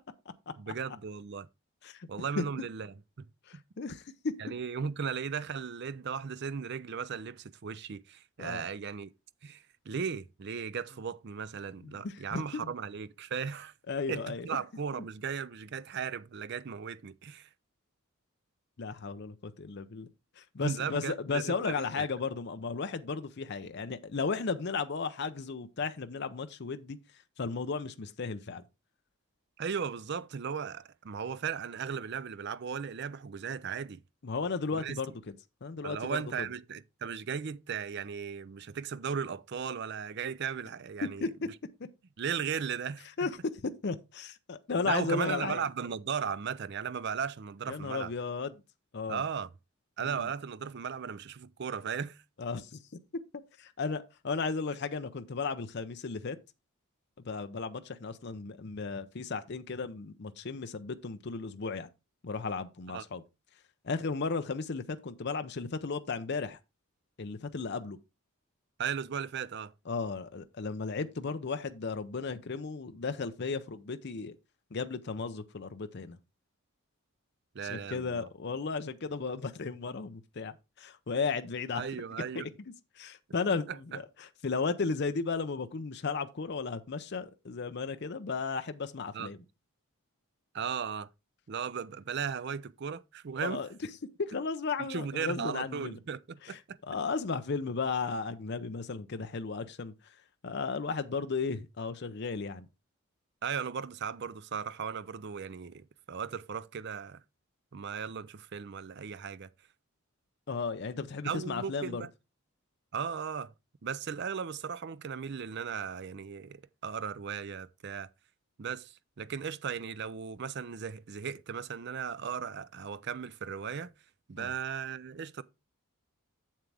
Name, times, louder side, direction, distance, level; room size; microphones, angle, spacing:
voice 1, 0.6-1.5 2.1-2.9 3.2-3.3 3.5-3.6 4.4-9.1 9.4-13.7 14.1-17.5 20.6-22.1 29.6-34.0 34.7-35.0 35.8-41.5 42.2-43.3 44.8-48.1 49.1-49.5 50.0-52.2 62.9-63.0 68.8-69.7 77.5-78.3 81.8-82.5 83.9-84.0 89.1-89.3 90.5-91.1 91.5-93.6 94.8-96.8 103.4-107.2 107.7-109.5 111.2-112.1 112.9-113.5 113.8-118.1 118.6-123.9 124.3-125.4, right 6 dB, 50° right, 0.4 m, -36 dB
voice 2, 3.5-4.3 8.4-8.6 11.8-12.7 13.9-14.5 18.8-20.1 20.4-27.0 27.4-28.6 34.2-35.4 35.6-36.5 41.2-41.3 43.2-45.6 47.7-48.5 48.9-49.2 50.0-50.3 52.4-53.0 53.6-56.4 57.3-61.9 62.2-63.2 63.8-66.6 67.2-68.0 69.9-74.4 74.7-76.2 77.7-81.9 82.3-82.5 83.0-89.4 93.4-93.7 94.2-96.0 96.4-100.1 100.4-102.7 110.5-112.0 124.4-124.5, left 4 dB, 50° left, 0.6 m, -35 dB
7.4 x 7.2 x 3.4 m
head